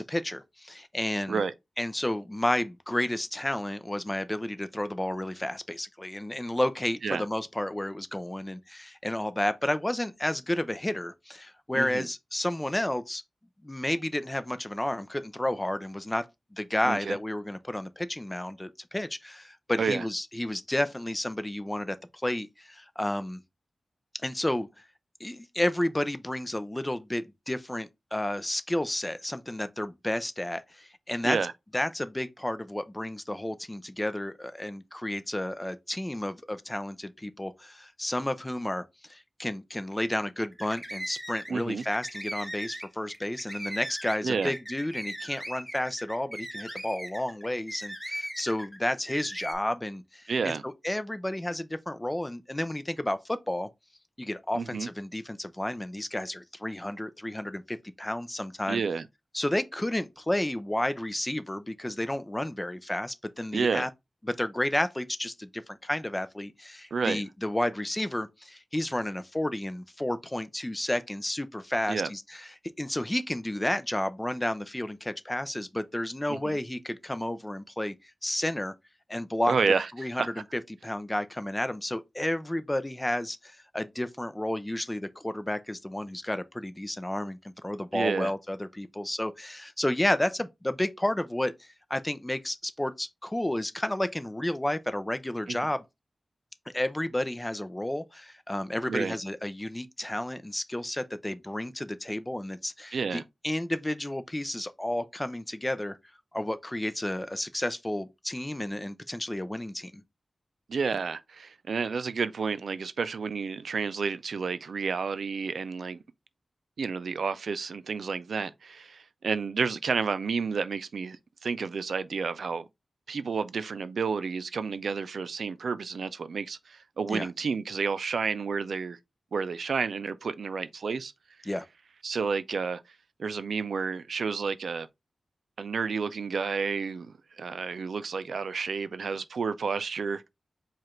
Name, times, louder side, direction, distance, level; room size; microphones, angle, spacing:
voice 1, 0.0-1.4 1.8-13.2 13.6-16.3 16.5-23.4 24.2-24.7 25.2-31.4 31.7-53.7 54.2-58.8 59.3-63.9 64.2-72.5 72.8-78.7 79.1-79.6 80.0-95.8 96.7-106.0 106.3-110.0 127.1-127.3 131.5-131.7, left 1 dB, 15° left, 0.5 m, -31 dB
voice 2, 11.7-12.1 16.8-17.2 19.8-20.1 31.2-31.5 41.5-41.8 44.2-44.5 50.3-50.6 54.5-54.9 58.7-59.1 63.5-63.9 66.9-67.2 71.9-72.1 76.3-76.6 79.5-79.9 80.2-80.3 87.9-88.3 95.5-95.6 98.9-99.2 102.9-103.2 110.7-116.0 116.8-122.6 123.1-129.0 129.3-131.1 132.0-132.8 133.2-134.9 135.6-140.3, right 5 dB, 85° right, 0.4 m, -30 dB
sound 1, 40.5-41.5 41.8-48.8 49.1-49.5, equal, 5° right, 1.3 m, -39 dB
4.8 x 2.4 x 4.3 m
wide cardioid pair, 85°, 0 cm